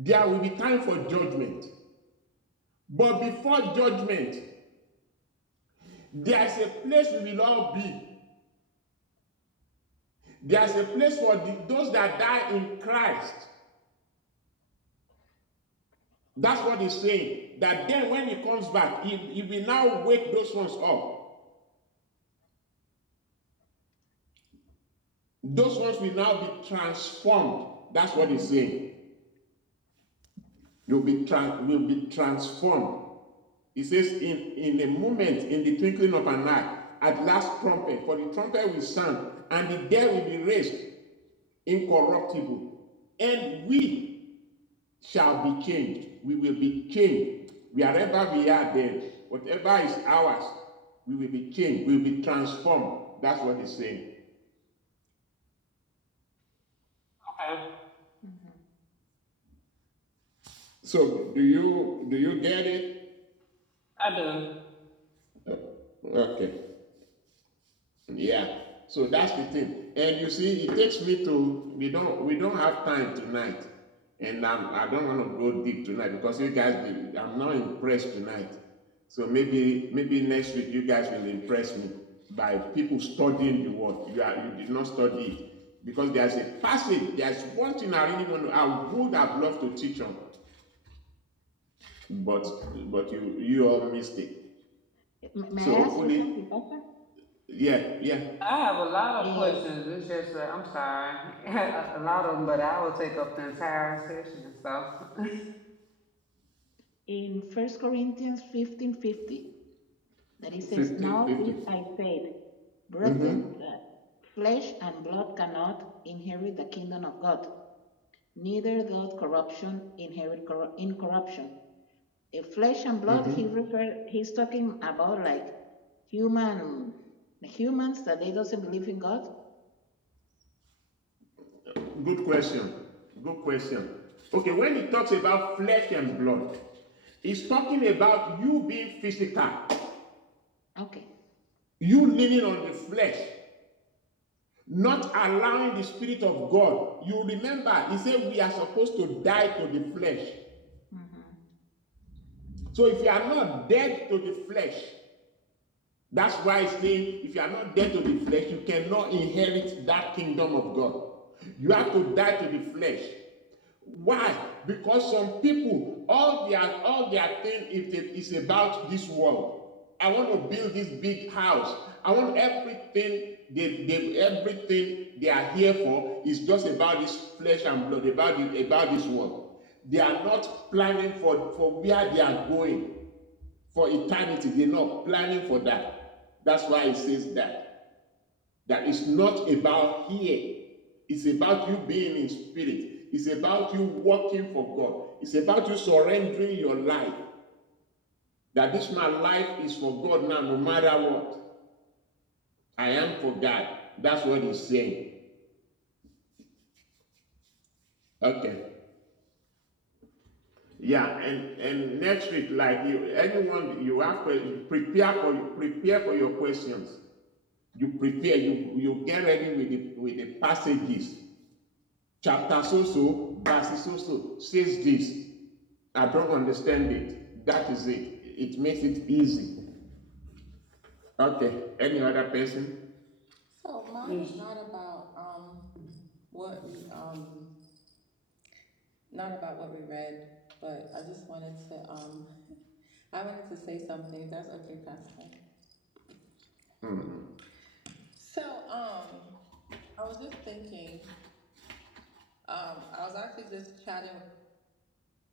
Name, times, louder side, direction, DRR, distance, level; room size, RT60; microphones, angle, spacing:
voice 1, 0.0-1.6 2.9-4.4 5.8-8.0 10.4-13.3 16.4-21.1 25.4-27.6 27.9-28.8 30.9-33.0 33.8-36.7 37.0-39.2 39.5-40.8 41.7-42.6 43.2-44.0 45.0-46.0 46.2-47.3 47.7-49.0 49.3-50.5 51.1-53.0 53.2-54.0 60.4-62.8 65.5-65.6 66.0-66.6 68.1-68.5 68.9-73.6 74.2-78.5 79.1-81.9 82.3-85.4 85.8-90.2 91.8-94.3 95.6-96.2 97.5-98.3 110.8-111.4 113.0-113.4 123.1-123.4 131.4-132.7 133.2-133.9 134.3-136.6 137.2-139.9 141.8-143.3 144.7-150.3 152.5-154.9 156.1-161.0 161.4-163.1 163.9-169.5 170.0-173.2 173.5-179.4 179.8-182.8 183.8-185.9 186.5-187.6 188.7-190.5 191.1-192.8 193.1-197.2 198.5-201.3 202.8-203.7 204.0-205.0 208.2-208.6 210.8-216.9 217.7-221.1 222.2-225.1 225.9-229.6 231.2-232.7 246.8-247.2 249.7-249.8 251.6-251.8, right 2 dB, 60° right, 4 dB, 1.5 m, -26 dB
voice 2, 57.2-57.6 64.0-64.5 98.4-105.4 234.1-234.2, left 1 dB, 5° left, -1 dB, 3.1 m, -30 dB
voice 3, 58.2-58.5 95.3-96.8 99.2-99.6 107.1-109.4 110.4-112.2 112.9-113.8 114.4-115.8 116.1-117.5 118.4-121.5 122.3-125.4 126.1-126.9 127.4-129.2 140.8-141.1 150.9-151.4, left 2 dB, 80° left, 6 dB, 1.9 m, -30 dB
voice 4, 233.6-236.0 236.3-237.5 238.5-238.7 239.1-240.2 240.6-242.6 242.9-245.4 247.4-249.3 250.0-251.1 252.5-254.2, right 2 dB, 30° right, 1 dB, 3.5 m, -42 dB
24.0 x 17.5 x 8.7 m, 1.2 s
head